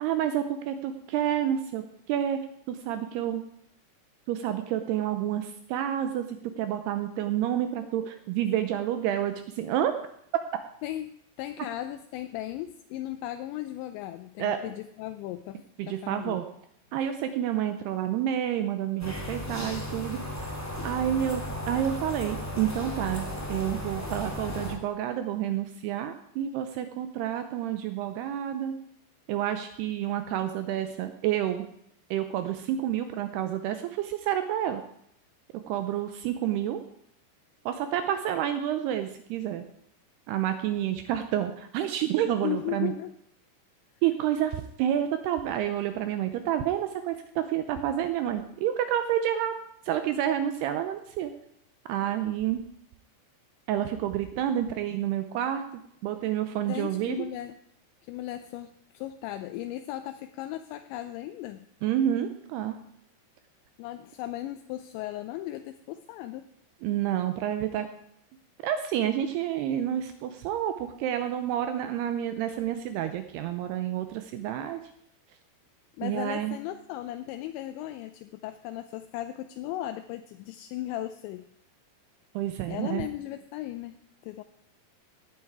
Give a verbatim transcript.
"Ah, mas é porque tu quer, não sei o quê, tu sabe que eu tu sabe que eu tenho algumas casas e tu quer botar no teu nome para tu viver de aluguel". Eu tipo assim, hã? Tem, tem casas, tem bens e não paga um advogado. Tem que É, pedir favor pra, pra pedir família. favor. Aí eu sei que minha mãe entrou lá no meio, mandando me respeitar e tudo. Aí eu, aí eu falei, então tá, eu vou falar com a outra advogada, vou renunciar e você contrata uma advogada. Eu acho que uma causa dessa, eu, eu cobro cinco mil por uma causa dessa, eu fui sincera pra ela. Eu cobro cinco mil, posso até parcelar em duas vezes, se quiser. A maquininha de cartão. Aí tipo, ela olhou pra mim. Que coisa feia, tu tá vendo? Aí eu olhei pra minha mãe, tu tá vendo essa coisa que tua filha tá fazendo, minha mãe? E o que, é que ela fez de errado? Se ela quiser renunciar, ela renuncia. Aí ela ficou gritando, entrei no meu quarto, botei meu fone de Gente, que ouvido. mulher, que mulher sur- surtada. E nisso ela tá ficando na sua casa ainda? Uhum, claro. Não, sua mãe não expulsou ela, não devia ter expulsado. Não, pra evitar. Assim, a gente não expulsou porque ela não mora na, na minha- nessa minha cidade aqui. Ela mora em outra cidade. Mas E ela é sem aí. noção, né? Não tem nem vergonha. Tipo, tá ficando nas suas casas e continua lá depois de, de xingar você. Pois é, Ela né? mesmo devia sair, né? Vocês vão-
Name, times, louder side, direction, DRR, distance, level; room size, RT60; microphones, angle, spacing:
voice 1, 0.0-2.4 2.7-3.4 4.3-9.9 14.4-14.6 15.8-16.4 16.9-20.2 20.8-28.7 29.3-31.7 32.1-34.8 35.7-36.8 37.7-39.6 40.3-42.9 44.0-49.5 49.9-51.3 51.9-52.6 53.7-55.6 56.0-57.2 61.8-62.8 66.8-67.9 68.6-74.8 76.0-76.6 82.3-83.1, right 11 dB, 80° right, 9 dB, 2.4 m, -29 dB
voice 2, 10.8-16.5 42.4-43.2 56.7-57.6 58.0-61.7 63.8-66.5 76.0-81.5 82.7-84.4, left 13 dB, 80° left, 9 dB, 2.8 m, -36 dB
sound 1, 19.0-24.7, left 1 dB, 15° left, 0.5 m, -35 dB
17.0 x 9.5 x 4.8 m, 0.72 s
omnidirectional pair, 5.3 m